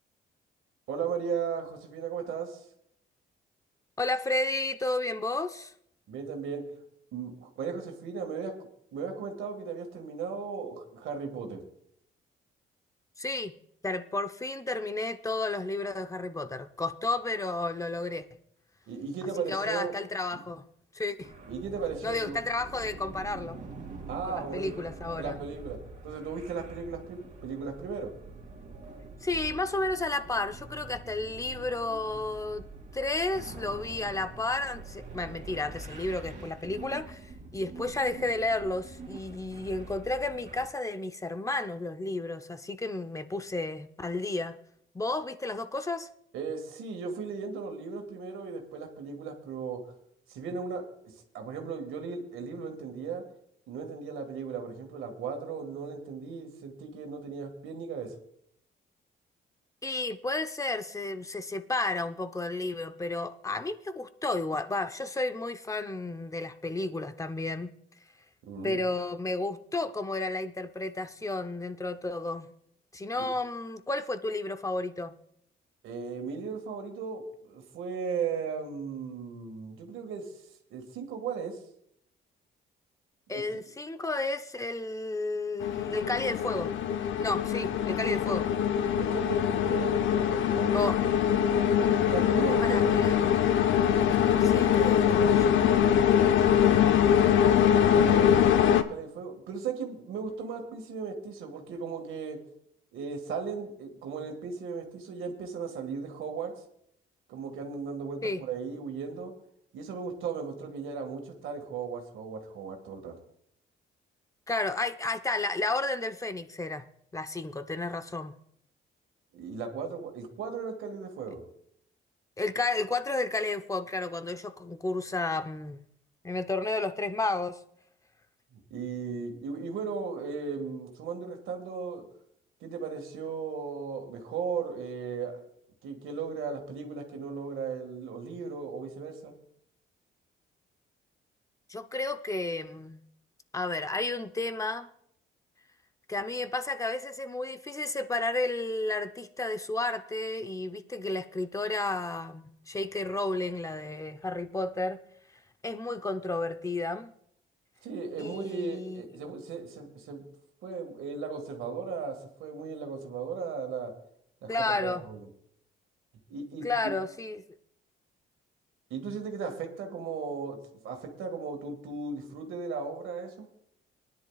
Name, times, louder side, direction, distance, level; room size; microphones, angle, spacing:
voice 1, 0.9-2.6 6.1-6.6 7.1-11.6 18.9-19.9 20.3-20.4 21.5-22.4 24.1-24.8 25.2-25.8 26.0-28.1 46.3-49.8 50.3-50.8 51.3-53.2 53.7-58.1 68.4-68.8 73.2-73.3 75.8-80.3 80.7-81.6 83.3-83.4 89.0-91.0 92.1-92.8 96.6-97.2 97.7-102.4 102.9-106.5 107.3-109.3 109.7-113.2 119.3-121.4 128.5-132.1 132.6-135.4 135.8-139.3 157.8-160.2 160.6-163.9 164.4-164.6 164.8-165.2 166.3-166.9 168.9-170.6 170.8-173.5, right 5 dB, 85° right, 1.9 m, -36 dB
voice 2, 4.0-5.7 13.2-13.6 13.8-18.3 19.5-20.7 20.9-21.3 22.0-23.6 24.3-25.4 29.2-32.6 32.9-44.6 44.9-46.1 59.8-67.7 68.6-72.5 72.9-75.2 83.3-86.7 87.2-88.5 90.7-91.0 92.4-93.2 94.0-95.7 108.2-108.4 114.5-116.8 117.1-118.3 122.4-125.8 126.2-127.6 141.7-143.0 143.5-144.9 146.1-155.0 155.6-157.1 158.2-159.0 164.5-165.0 166.6-167.4, left 2 dB, 15° left, 0.8 m, -32 dB
sound 1, 21.2-40.7, right 3 dB, 40° right, 2.6 m, -45 dB
sound 2, 85.6-98.8, left 9 dB, 75° left, 0.8 m, -23 dB
20.5 x 10.5 x 2.4 m
cardioid pair, 90°, 20 cm